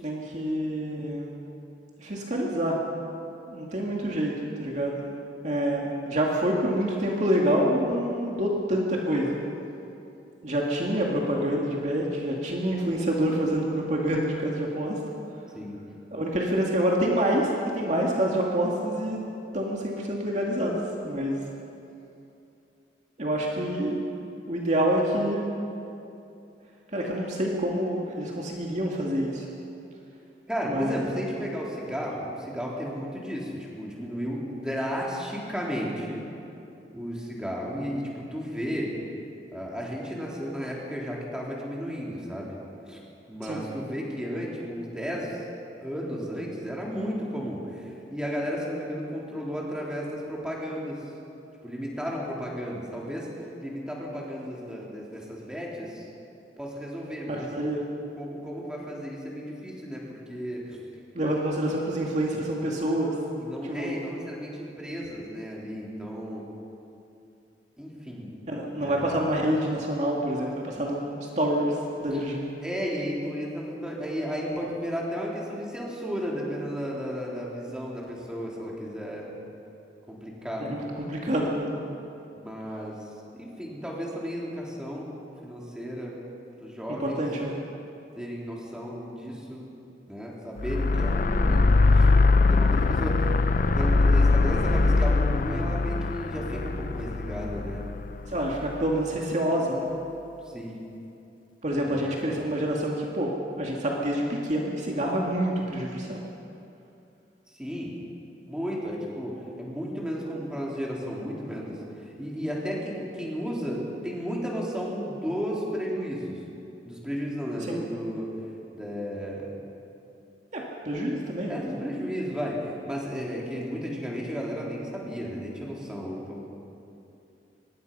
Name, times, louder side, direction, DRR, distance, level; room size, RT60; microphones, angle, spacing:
voice 1, 0.0-1.3 2.0-2.8 3.5-5.1 5.4-9.4 10.4-15.0 16.1-19.2 19.5-21.4 23.2-24.0 24.5-25.5 26.9-29.4 30.7-31.1 43.5-43.6 57.3-57.8 61.1-63.1 63.6-63.9 68.5-72.5 80.6-81.8 86.9-87.6 98.3-99.9 101.6-103.3 103.6-106.2 117.7-117.8 120.5-121.7, right 1 dB, 40° right, -2 dB, 2.2 m, -27 dB
voice 2, 30.5-36.2 36.9-38.9 39.5-42.6 42.9-43.0 43.3-45.5 45.8-51.0 51.6-53.3 53.6-56.0 56.6-57.5 58.2-60.8 63.4-66.4 67.8-68.3 68.8-69.3 72.1-72.2 72.6-79.4 80.1-80.7 82.4-83.1 83.4-85.1 85.4-86.2 86.6-87.2 88.2-89.6 90.1-91.7 91.9-92.1 92.5-93.4 93.7-97.9 100.4-100.8 101.8-102.4 107.5-107.9 108.5-116.4 116.8-118.3 118.7-119.5 121.5-126.4, equal, 5° right, -4 dB, 3.7 m, -33 dB
sound 1, 90.6-98.9, left 3 dB, 50° left, 0.6 m, -22 dB
24.5 x 20.5 x 5.6 m, 2.8 s
head